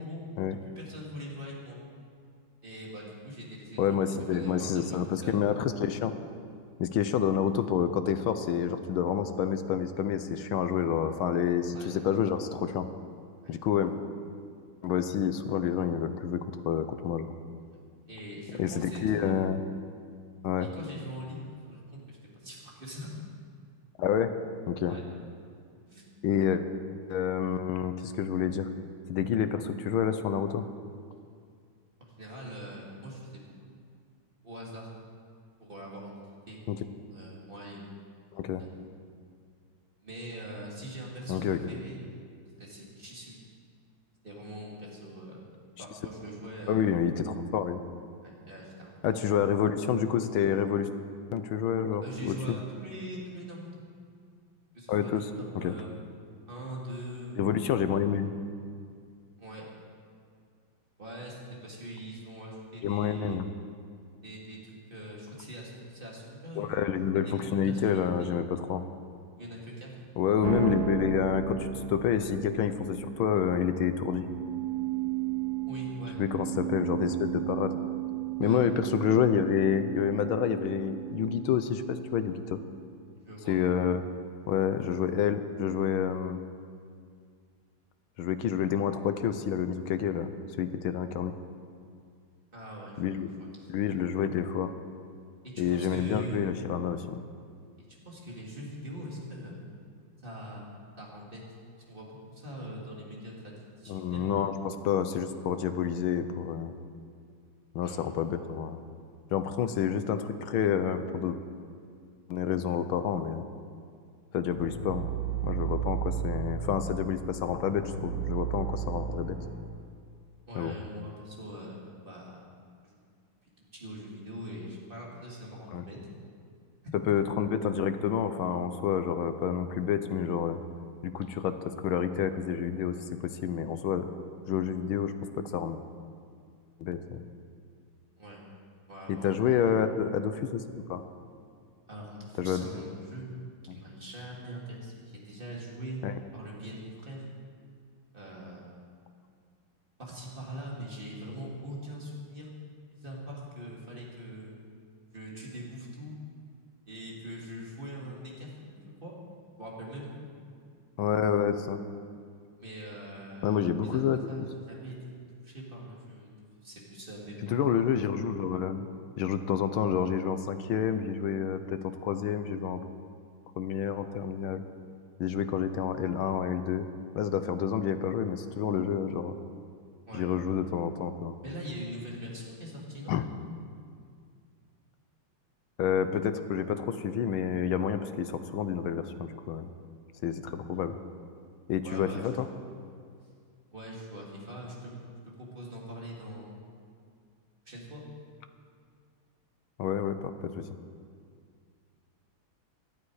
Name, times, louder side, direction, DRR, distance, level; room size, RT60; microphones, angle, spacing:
voice 1, 0.6-1.8 2.6-4.0 4.3-5.4 11.7-11.9 13.4-13.5 18.1-19.3 20.6-23.2 24.9-25.0 25.9-26.1 32.0-33.8 34.4-34.9 35.6-36.2 36.5-36.6 37.1-38.1 38.5-38.8 40.0-42.0 42.6-43.4 44.2-45.4 45.8-46.8 48.2-49.2 52.0-53.7 54.7-55.9 56.5-57.5 59.4-59.7 61.0-63.4 64.2-66.8 67.2-68.3 69.4-69.9 75.7-76.2 78.4-78.6 83.2-83.6 92.5-93.5 95.4-96.4 97.9-99.6 100.2-100.7 101.0-101.4 101.9-104.3 107.7-108.1 120.5-122.5 122.8-123.0 123.7-126.0 126.8-127.0 138.2-138.4 138.9-139.5 141.9-143.3 143.7-146.0 146.3-147.3 148.1-148.8 150.0-152.5 152.9-154.6 155.1-156.2 156.9-159.1 159.6-160.3 162.6-164.0 164.3-165.1 165.4-166.3 166.6-167.6 180.1-180.3 181.4-183.1 190.5-190.6 191.8-192.3 193.7-194.9 195.4-196.6 197.7-198.0, equal, 25° right, -3 dB, 2.6 m, -42 dB
voice 2, 3.8-6.2 6.8-12.9 13.5-13.9 14.8-17.3 18.6-19.6 20.4-20.7 24.0-24.3 24.7-24.9 26.2-26.6 27.1-28.7 29.1-30.7 36.7-36.8 38.3-38.6 41.3-41.7 46.7-47.8 49.0-50.9 51.3-52.6 54.9-55.2 55.5-55.7 57.4-58.3 62.8-63.5 66.6-68.9 70.2-74.3 76.2-77.7 78.4-82.6 83.5-84.0 84.5-86.4 88.2-90.3 90.6-91.3 93.0-93.3 93.7-94.7 95.6-97.2 103.9-106.7 107.7-108.8 109.3-111.4 112.3-113.4 114.3-115.1 115.4-119.4 120.5-120.8 125.7-125.8 126.9-130.6 131.0-131.5 131.8-133.0 133.2-134.1 134.5-135.8 136.8-137.2 139.1-141.0 142.4-142.6 143.7-143.8 146.0-146.1 161.0-161.8 163.4-164.2 167.4-168.9 169.2-172.8 173.6-174.6 175.2-176.9 177.1-179.4 180.1-181.3 183.1-183.2 185.8-189.7 190.2-191.0 191.7-192.5 199.8-200.7, left 8 dB, 75° left, 10 dB, 1.5 m, -28 dB
sound 1, 70.4-82.7, right 11 dB, 70° right, 0.9 m, -35 dB
sound 2, 114.5-119.6, right 8 dB, 20° left, 4.0 m, -34 dB
18.5 x 12.0 x 4.8 m, 2.2 s
omnidirectional pair, 2.4 m